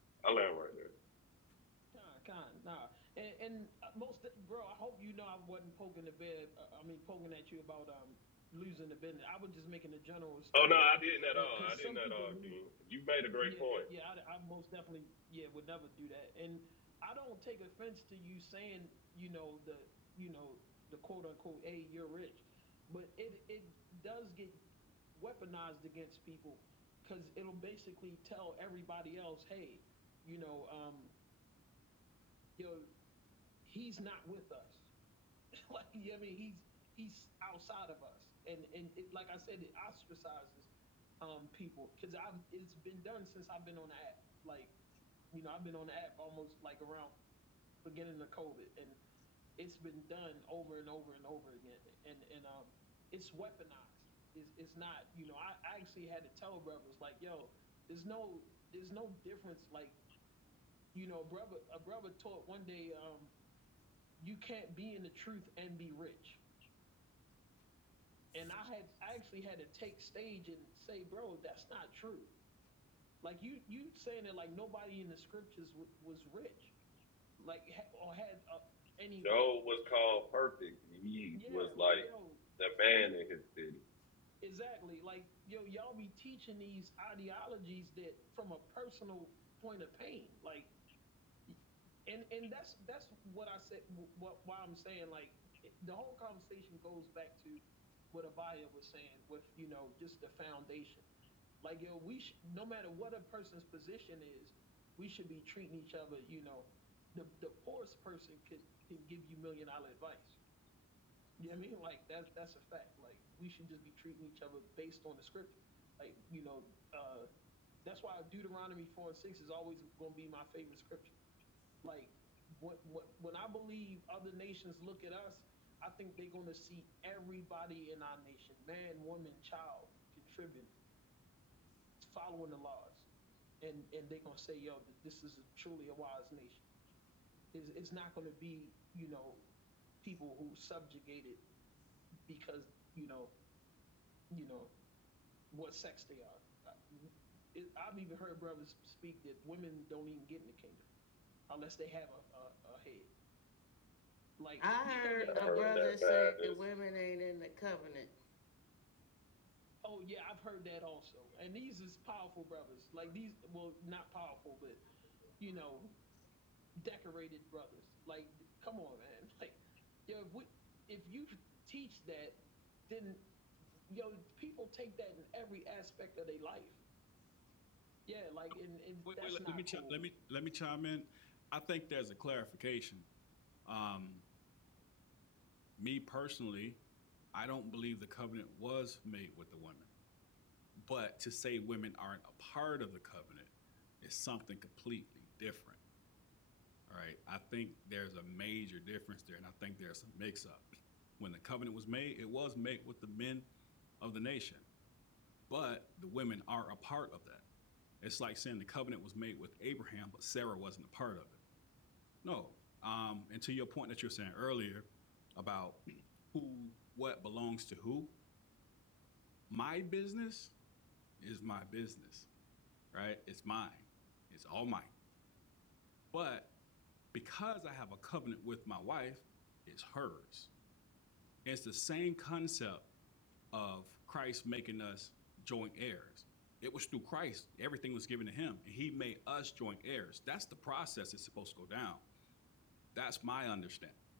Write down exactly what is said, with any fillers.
I land right there. Con, con, nah, and, and uh, most bro, I hope you know I wasn't poking the bear. Uh, I mean, poking at you about um losing the business. I was just making a general statement. Oh no, I didn't at all. I didn't at all. Dude. You made a great yeah, point. Yeah, I, I most definitely yeah would never do that, and I don't take offense to you saying you know the you know the quote unquote hey you're rich, but it it does get weaponized against people because it'll basically tell everybody else, hey, you know, um, yo, he's not with us. Like, you know what I mean, he's he's outside of us, and and it, like I said, it ostracizes um, people because I've it's been done since I've been on the app. Like, you know, I've been on the app almost like around beginning of COVID, and it's been done over and over and over again, and and um, it's weaponized. It's, it's not, you know, I, I actually had to tell brothers like, yo, there's no there's no difference. Like, you know, brother, a brother taught one day, um, you can't be in the truth and be rich. And I had I actually had to take stage and say, bro, that's not true. Like you you saying that like nobody in the scriptures w- was rich, like ha- or had uh, any. Job was called perfect. He yeah, was like yo, the man in his city. Exactly. Like, yo, y'all be teaching these ideologies that from a personal point of pain. Like, and and that's that's what I said. What why I'm saying like the whole conversation goes back to what Abaya was saying with you know just the foundation. Like, yo, we sh- no matter what a person's position is, we should be treating each other. You know, the the poorest person could can give you million dollar advice. You know what I mean? Like, that's that's a fact. Like, we should just be treating each other based on the scripture. Like, you know, uh, that's why Deuteronomy four and six is always going to be my favorite scripture. Like, what, what, when I believe other nations look at us, I think they're going to see everybody in our nation, man, woman, child, contributing, following the laws. And, and they're going to say, yo, this is a, truly a wise nation. It's, it's not going to be, you know, people who subjugated because you know, you know, what sex they are. It, I've even heard brothers speak that women don't even get in the kingdom unless they have a, a, a head. Like I heard a brother say the women ain't in the covenant. Oh yeah, I've heard that also. And these is powerful brothers. Like these, well, not powerful, but you know, decorated brothers. Like, come on, man. Like. Yo, if, we, if you teach that, then yo, people take that in every aspect of their life. Yeah, like in, in wait, that's wait, not let me cool. ch- let me let me chime in. I think there's a clarification. Um, me personally, I don't believe the covenant was made with the women, but to say women aren't a part of the covenant is something completely different. All right, I think there's a major difference there, and I think there's some mix-up. When the covenant was made, it was made with the men of the nation, but the women are a part of that. It's like saying the covenant was made with Abraham, but Sarah wasn't a part of it. No, um, and to your point that you were saying earlier about who, what belongs to who, my business is my business, right? It's mine. It's all mine. But because I have a covenant with my wife, it's hers. And it's the same concept of Christ making us joint heirs. It was through Christ, everything was given to him, and he made us joint heirs. That's the process it's supposed to go down. That's my understanding.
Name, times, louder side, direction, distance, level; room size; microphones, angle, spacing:
voice 1, 0.2-0.9 10.5-12.6 12.9-13.8 79.2-82.0 82.6-83.2 83.6-83.8 155.4-156.5, left 5 dB, 35° left, 0.6 m, -35 dB
voice 2, 1.9-8.2 8.5-10.9 11.3-12.6 13.4-16.7 17.0-19.9 20.2-20.6 20.9-24.6 24.9-26.6 27.0-29.8 30.2-31.2 32.6-32.9 33.7-34.8 35.5-36.6 37.0-40.7 41.2-44.1 44.4-44.7 45.3-47.1 47.8-49.0 49.6-52.7 53.1-53.9 54.3-57.5 57.9-58.4 58.7-59.9 60.9-63.3 64.2-66.4 68.3-72.3 73.2-76.7 77.4-78.6 79.0-79.5 81.3-82.3 83.0-83.2 84.4-89.3 89.6-90.6 91.5-91.6 92.1-95.3 95.6-97.6 98.1-101.0 101.6-104.5 105.0-106.6 107.1-108.6 108.9-110.4 111.4-115.5 116.0-117.3 117.8-121.0 121.8-122.1 122.5-125.4 125.8-129.9 130.2-130.7 132.0-133.0 133.6-136.6 137.5-139.4 140.0-141.4 142.1-143.3 144.3-144.7 145.5-146.4 146.6-147.1 147.5-150.8 151.5-153.1 154.4-156.0 159.8-165.1 165.4-165.9 166.8-169.7 170.1-170.5 170.9-171.4 171.7-172.3 172.9-173.2 173.9-176.8 178.1-180.0, right 2 dB, 25° right, 0.9 m, -52 dB
voice 3, 154.6-158.1 165.2-165.3, left 4 dB, 55° left, 1.1 m, -40 dB
voice 4, 179.1-183.1 183.7-184.2 185.8-186.8 187.3-189.9 190.9-193.5 194.0-195.8 196.9-200.6 201.2-203.4 204.0-204.6 205.5-207.4 208.0-211.3 212.2-212.5 212.8-214.8 215.4-216.1 216.3-218.1 219.5-220.5 221.2-222.2 222.9-223.8 224.3-224.9 226.1-226.4 227.1-229.2 229.7-230.5 231.5-232.8 233.5-235.1 235.4-236.1 236.6-242.0 243.0-243.9, left 7 dB, 80° left, 0.4 m, -45 dB
10.5 x 7.1 x 5.1 m
head